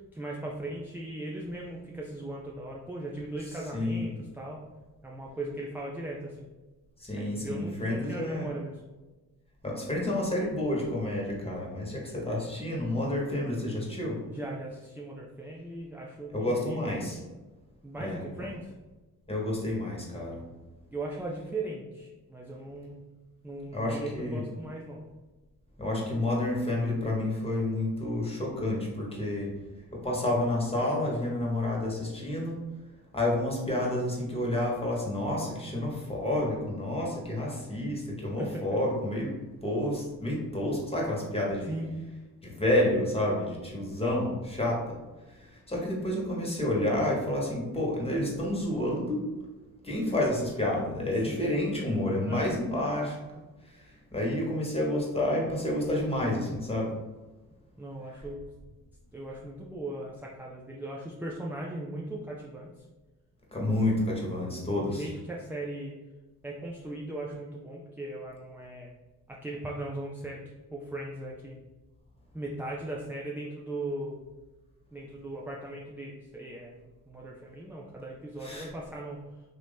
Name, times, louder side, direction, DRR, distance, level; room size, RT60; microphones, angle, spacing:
voice 1, 0.1-4.6 5.0-6.5 7.2-8.7 14.3-17.2 17.8-18.7 20.9-23.0 23.4-25.0 38.4-38.6 41.7-41.9 51.2-51.5 52.3-52.6 57.8-58.5 59.1-62.7 63.7-63.9 64.3-65.9 66.4-68.9 69.3-70.4 70.7-71.6 72.3-74.2 74.9-79.2, right 1 dB, 5° right, -3 dB, 0.5 m, -38 dB
voice 2, 3.7-4.1 7.0-8.5 9.6-14.2 16.3-17.2 17.9-18.5 19.3-20.4 23.7-24.4 25.8-29.6 29.9-32.6 33.1-39.3 39.6-41.7 42.4-45.0 45.3-49.2 49.8-53.2 53.6-57.0 63.5-65.1 78.4-78.7, left 1 dB, 15° left, -3 dB, 1.3 m, -29 dB
2.9 x 2.6 x 3.4 m, 1.2 s
supercardioid pair, 55°, 37 cm